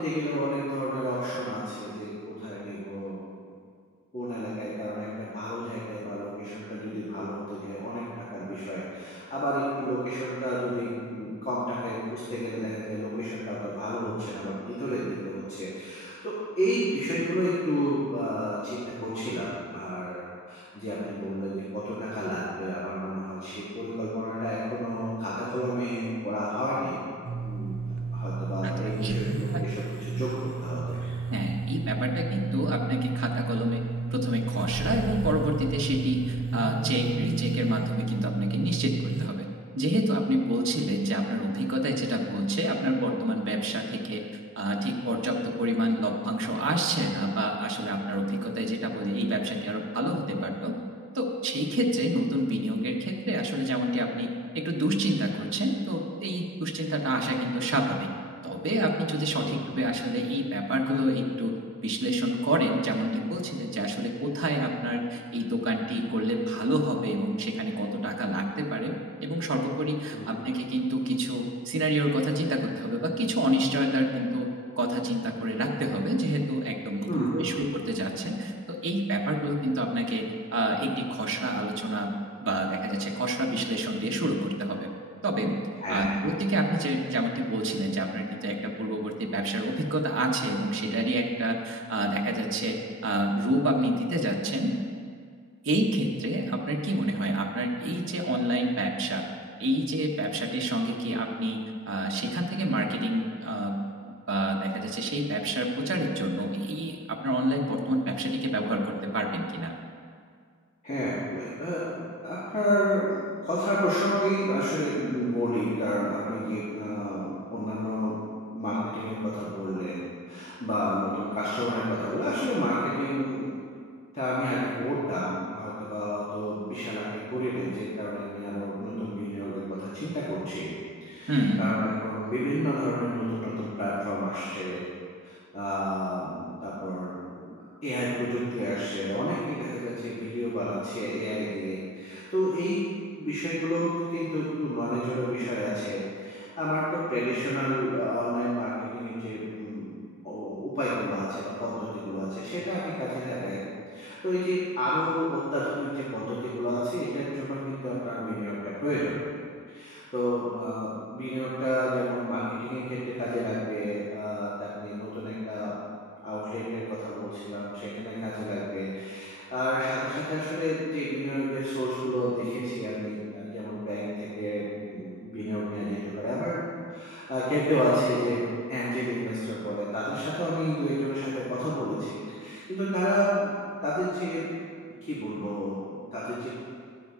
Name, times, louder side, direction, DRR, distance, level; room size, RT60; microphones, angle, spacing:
voice 1, 0.0-3.2 4.1-20.2 20.5-27.0 27.4-27.8 28.1-30.3 30.6-31.1 59.4-59.8 70.1-70.5 77.1-77.5 85.8-86.1 110.8-118.2 118.5-123.5 124.1-130.7 131.0-134.8 135.2-137.5 137.8-142.9 143.1-153.6 153.9-159.2 159.7-165.7 166.2-176.6 176.9-183.5 183.8-184.5 185.0-186.5, equal, 30° left, -7 dB, 1.6 m, -30 dB
sound 1, 27.2-39.3, right 4 dB, 45° right, 0.4 m, -32 dB
voice 2, 31.3-33.8 34.1-39.5 39.8-44.2 44.6-50.7 51.1-54.3 54.5-58.1 58.4-61.5 61.8-68.9 69.2-74.5 74.8-80.3 80.5-82.1 82.4-84.9 85.2-85.6 85.9-92.8 93.0-94.7 95.6-99.2 99.6-101.6 101.9-109.7 131.3-131.7, right 1 dB, 65° right, 1 dB, 0.9 m, -28 dB
12.0 x 8.5 x 3.6 m, 2.1 s
head